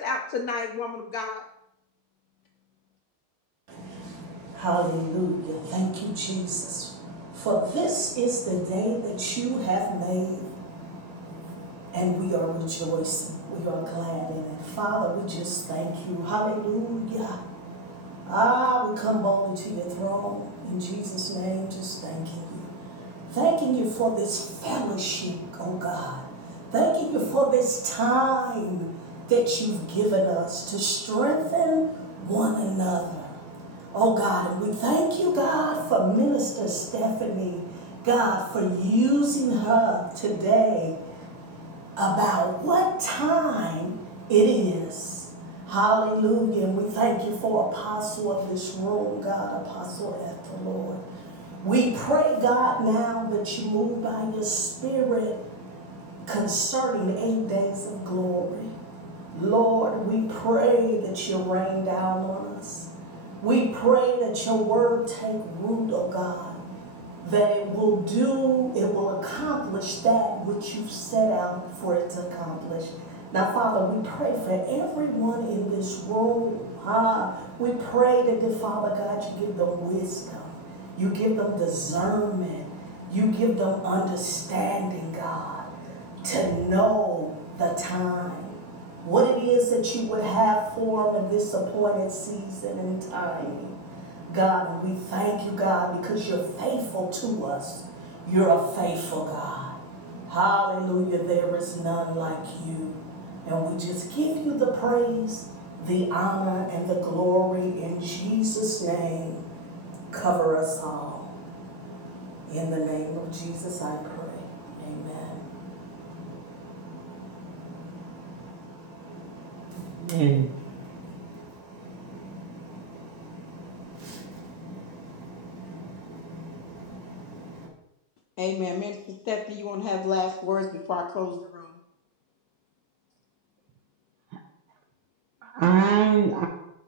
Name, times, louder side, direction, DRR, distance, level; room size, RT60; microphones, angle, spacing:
voice 1, 0.0-1.4 128.4-131.8, left 5 dB, 80° left, 4 dB, 0.8 m, -30 dB
voice 2, 3.7-118.4 119.0-120.2 120.7-127.7, right 2 dB, 35° right, -4 dB, 1.9 m, -26 dB
voice 3, 119.7-120.5 135.4-136.5, right 8 dB, 85° right, 2 dB, 1.5 m, -22 dB
10.0 x 3.9 x 4.1 m, 0.83 s
omnidirectional pair, 2.2 m